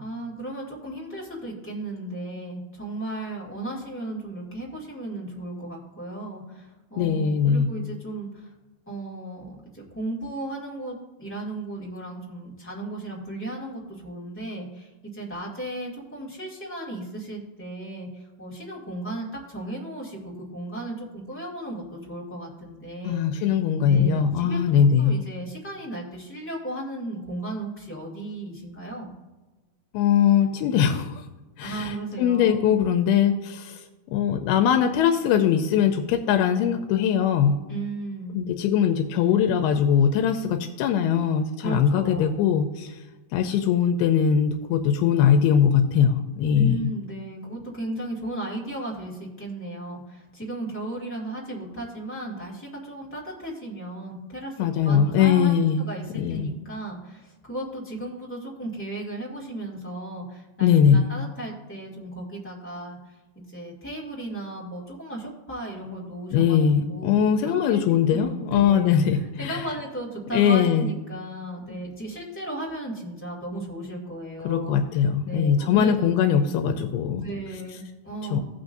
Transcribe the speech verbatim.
아 그러면 쪼끔 힘들 수도 있겠는데 정말 원하시면은 좀 이렇게 해 보시면은 좋을 것 같고요. 어 네 네. 그리고 이제 좀 어 이제 공부하는 곳 일하는 곳 이거랑 좀 자는 곳이랑 분리하는 것도 좋은데 이제 낮에 쪼끔 쉴 시간이 있으실 때 어 쉬는 공간을 딱 정해 놓으시고 그 공간을 쪼끔 꾸며 보는 것도 좋을 것 같은데 아 쉬는 네 공간을요? 아 집에서 쪼끔 네네. 이제 시간이 날 때 쉬려고 하는 공간은 혹시 어디이신가요? 어 침대요. 아 그러세요. 침대고 그런데 어 '나만의 테라스가 좀 있으면 좋겠다.'라는 생각도 해요. 음. 근데 지금은 인제 겨울이라 가지고 테라스가 춥잖아요. 그래서 잘 안 가게 그렇죠. 되고 날씨 좋은 때는 또 그것도 좋은 아이디어인 것 같아요. 예. 음 네. 그것도 굉장히 좋은 아이디어가 될 수 있겠네요. 지금은 겨울이라서 하지 못하지만 날씨가 쪼금 따뜻해지면 테라스 맞아요. 공간도 사용하실 예. 수가 있을 예. 테니까 그것도 지금부터 쪼끔 계획을 해 보시면서 날씨가 네네. 따뜻할 때 좀 거기다가 이제 테이블이나 뭐 조그만 소파 이런 걸 놓으셔 네. 가지고 어 생각만 해도 좋은데요? 편안해지고 어 네. 네네. 생각만 해도 좋다고 예. 하시니까 네 지 실제로 하면은 진짜 너무 좋으실 그럴 것 거예요. 같아요. 네 예. 저만의 거기에도 공간이 없어 가지고 네. 어 그쵸.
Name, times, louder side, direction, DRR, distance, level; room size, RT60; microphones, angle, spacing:
voice 1, 0.0-8.5 8.9-23.2 23.8-24.6 25.0-29.1 31.6-32.6 37.7-38.4 41.6-42.5 46.5-55.5 55.8-63.2 63.5-66.6 66.9-67.2 67.4-67.8 68.1-68.9 69.4-76.5 77.1-78.4, right 1 dB, 10° left, -5 dB, 0.6 m, -35 dB
voice 2, 7.0-7.7 23.0-25.1 29.9-31.2 31.6-37.6 38.4-43.0 43.3-46.8 54.6-55.8 56.2-56.5 60.6-61.0 66.3-69.6 70.3-70.9 74.5-77.2 78.3-78.4, left 8 dB, 85° left, 6 dB, 2.5 m, -21 dB
17.0 x 5.8 x 2.6 m, 1.2 s
omnidirectional pair, 4.4 m